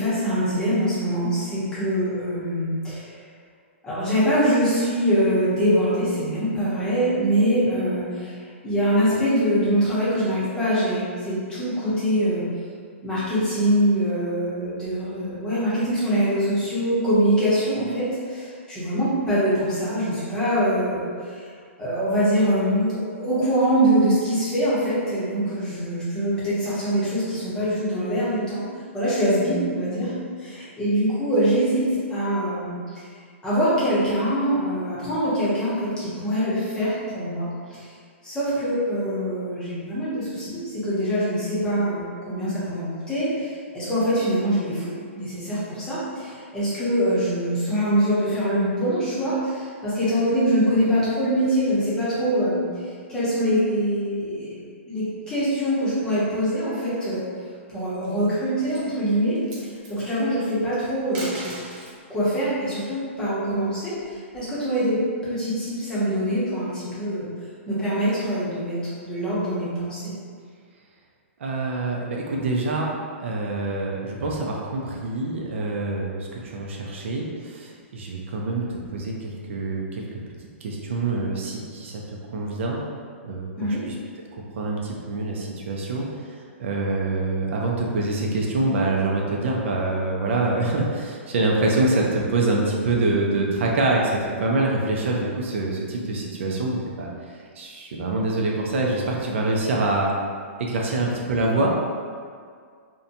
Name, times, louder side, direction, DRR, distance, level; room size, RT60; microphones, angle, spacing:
voice 1, 0.0-3.1 3.8-12.5 13.0-21.4 21.8-28.7 28.9-30.1 30.4-31.8 32.1-32.8 33.4-37.9 38.2-52.6 53.1-54.6 54.9-57.2 57.7-59.4 59.9-61.6 62.1-67.3 67.7-70.1 83.6-83.8, equal, 10° left, -11 dB, 0.8 m, -24 dB
sound 1, 57.8-58.3 58.6-58.9 59.3-60.0 61.0-62.0 63.5-64.7, right 1 dB, 40° right, 0.8 m, -39 dB
voice 2, 71.4-72.9 73.2-80.0 80.6-82.0 82.3-82.8 83.2-83.5 83.9-84.0 84.6-86.1 86.6-97.1 97.6-100.1 100.6-101.7, right 2 dB, 65° right, -2 dB, 0.4 m, -25 dB
2.6 x 2.1 x 2.6 m, 2.1 s
hypercardioid pair, 145°, 7 cm